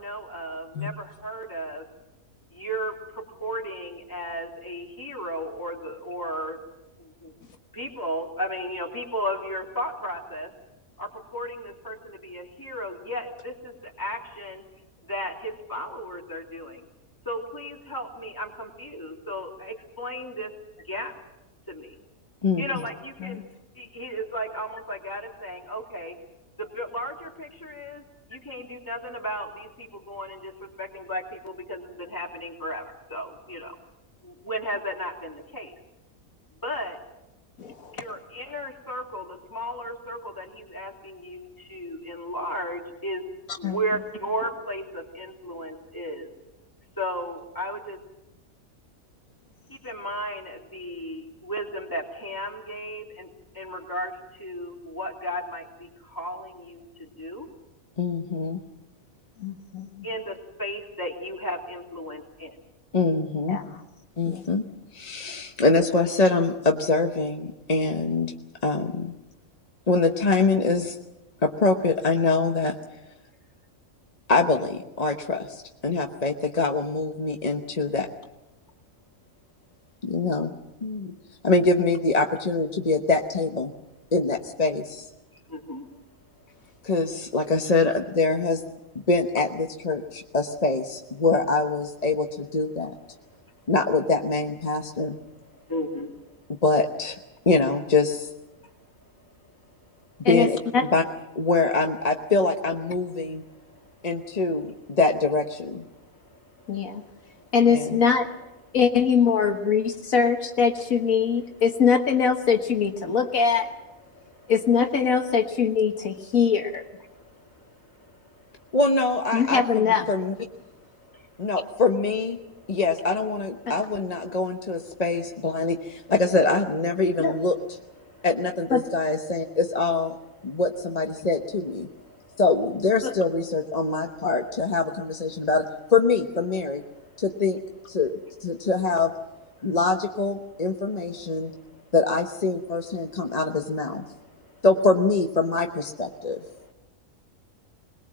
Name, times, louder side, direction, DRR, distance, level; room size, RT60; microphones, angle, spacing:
voice 1, 0.0-1.8 2.5-6.6 7.0-7.3 7.7-10.5 11.0-14.6 15.1-16.8 17.2-20.5 20.8-21.1 21.7-21.9 22.6-23.4 23.7-26.1 26.6-28.0 28.3-33.8 34.2-35.8 36.6-37.0 37.9-43.2 43.6-46.3 47.0-48.0 49.7-53.3 53.5-57.5 60.0-62.5 85.5-85.8 93.2-93.3 95.6-96.1 98.6-98.7 103.5-103.9 105.9-107.5 114.1-114.5 117.0-118.8 120.7-121.5 122.4-122.8 128.0-128.3 130.5-130.6 131.9-132.4 135.3-135.5 136.9-137.2 139.6-139.8 141.4-141.8 144.1-144.6 146.5-146.7, equal, 15° left, 0 dB, 3.0 m, -35 dB
voice 2, 37.6-37.9 43.6-43.8 59.4-60.1 63.5-63.8 64.3-64.4 100.3-100.5 100.7-100.9 106.7-107.0 107.5-108.3 108.7-113.7 114.5-116.8 119.3-120.1 123.7-123.8 127.2-127.3 128.7-128.8 133.0-133.1, left 6 dB, 70° left, 5 dB, 1.8 m, -22 dB
voice 3, 58.0-58.6 62.9-63.6 64.2-64.6 64.9-68.3 68.6-69.1 69.9-71.0 71.4-72.7 74.3-78.1 80.0-80.5 80.8-81.1 81.4-83.7 84.1-85.0 86.8-88.6 88.9-92.9 93.7-95.2 96.6-97.2 97.5-98.3 100.3-100.6 100.9-101.0 101.4-103.4 104.0-105.8 107.7-108.0 118.7-120.3 121.4-122.4 122.7-127.5 128.2-130.2 130.4-131.9 132.4-135.6 135.9-136.8 137.2-137.6 137.9-138.1 138.4-139.1 139.6-141.5 141.9-144.0 144.6-146.4, left 3 dB, 30° left, 4 dB, 0.9 m, -24 dB
22.0 x 21.0 x 7.5 m, 0.97 s
omnidirectional pair, 1.5 m